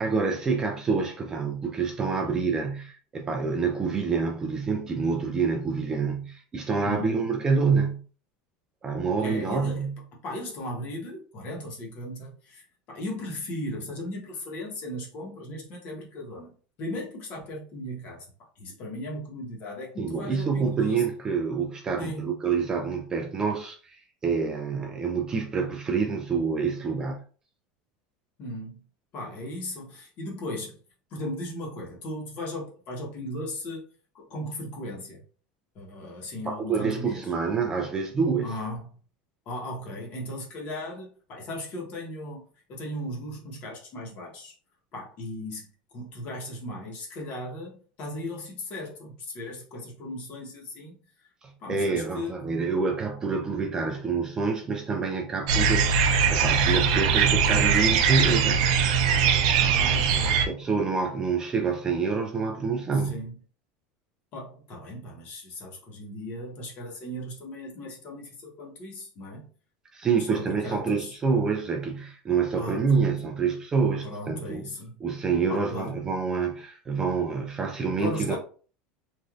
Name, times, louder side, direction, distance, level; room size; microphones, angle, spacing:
voice 1, 0.0-8.0 8.8-9.9 20.0-27.2 36.4-38.5 51.4-58.7 60.5-63.2 69.9-74.7 75.0-78.4, right 5 dB, 15° right, 0.3 m, -27 dB
voice 2, 6.8-7.2 9.2-16.5 16.8-18.3 18.6-21.0 22.0-22.4 28.4-28.8 29.1-30.8 31.1-33.9 34.1-35.2 35.7-37.2 38.4-38.9 39.5-42.4 42.7-44.5 44.9-45.7 45.9-50.9 51.6-52.3 59.6-60.5 63.0-63.4 64.3-69.5 70.2-71.2 72.5-73.3 74.0-75.0 75.5-76.0 78.0-78.4, left 1 dB, 40° left, 1.1 m, -37 dB
sound 1, 55.5-60.5, right 6 dB, 75° right, 0.5 m, -21 dB
3.1 x 2.5 x 2.5 m
cardioid pair, 170°, 4 cm